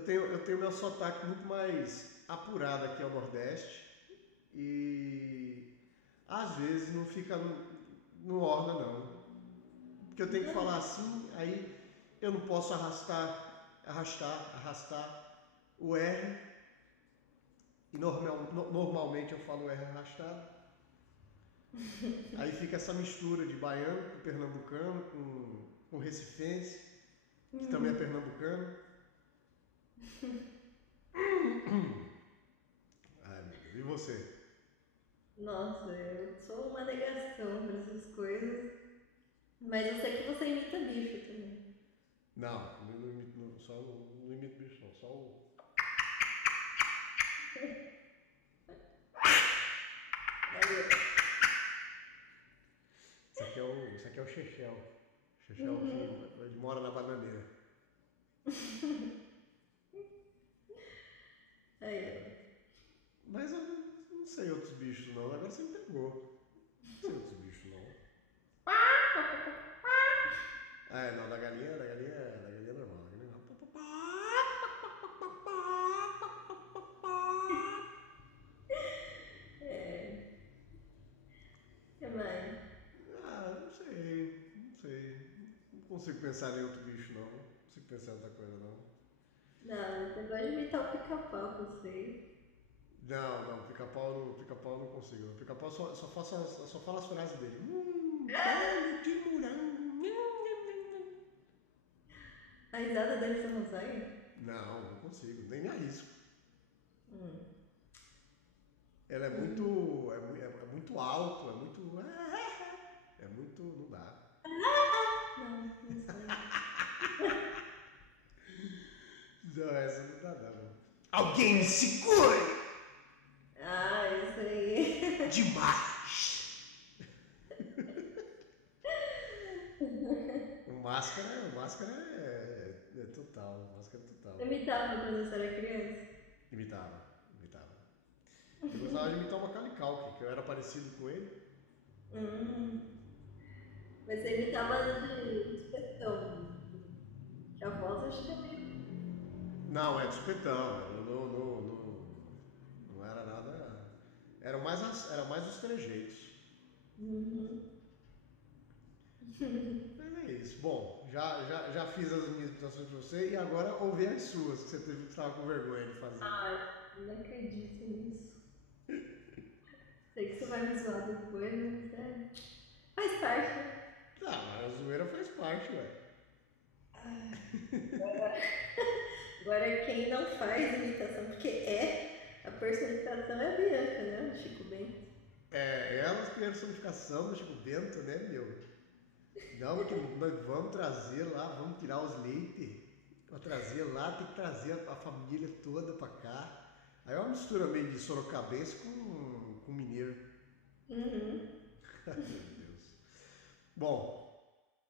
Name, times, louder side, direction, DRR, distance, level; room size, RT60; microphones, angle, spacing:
voice 1, 0.0-3.8 4.5-5.6 6.3-11.8 12.2-13.4 13.8-15.1 15.8-16.4 17.9-20.5 22.3-26.8 27.7-28.7 31.1-32.1 33.2-34.3 42.4-45.3 45.8-47.4 49.1-49.7 50.1-51.7 53.0-54.8 55.5-57.4 62.0-62.1 63.3-66.2 67.1-67.9 70.9-73.4 73.7-77.8 82.9-87.4 87.9-88.8 93.0-101.1 104.4-106.0 109.1-112.8 113.2-114.1 116.1-117.6 118.4-120.7 121.1-122.6 125.3-126.5 127.0-127.1 127.6-128.3 130.7-134.4 136.5-137.0 137.5-137.7 138.7-141.3 143.9-144.1 145.3-145.5 146.6-147.6 148.0-153.9 154.4-156.3 160.0-166.3 168.9-169.1 174.2-176.0 177.3-178.2 185.5-188.7 189.5-192.8 193.3-196.5 197.1-200.2 201.8-202.8 203.1-203.5 203.8-204.1, left 8 dB, 65° left, 5 dB, 0.5 m, -38 dB
voice 2, 10.2-10.7 21.7-22.4 27.5-28.0 30.0-30.4 33.6-33.7 35.4-38.7 39.6-41.6 47.6-47.7 48.7-48.8 50.5-50.8 53.4-53.6 53.8-53.9 55.6-56.0 58.5-59.1 59.9-60.0 60.7-61.2 61.8-62.3 66.8-67.2 68.7-70.5 77.5-77.6 78.7-80.2 82.0-82.6 89.6-92.1 98.3-98.8 102.1-102.5 102.7-104.0 107.1-107.4 109.3-109.7 114.4-116.4 117.2-117.5 121.5-121.7 123.6-125.4 128.8-130.5 131.0-131.2 134.4-136.0 138.6-139.1 142.1-142.8 143.4-143.6 144.1-146.5 146.8-146.9 147.6-148.6 157.0-157.6 159.2-159.8 166.2-166.6 166.9-168.1 169.7-169.8 170.2-172.5 173.0-173.8 176.9-177.5 178.0-184.9 189.3-190.0 193.5-193.6 200.9-201.4 202.2-202.6, left 3 dB, 30° left, -1 dB, 1.1 m, -37 dB
6.8 x 4.7 x 3.7 m, 1.2 s
hypercardioid pair, 90°, 9 cm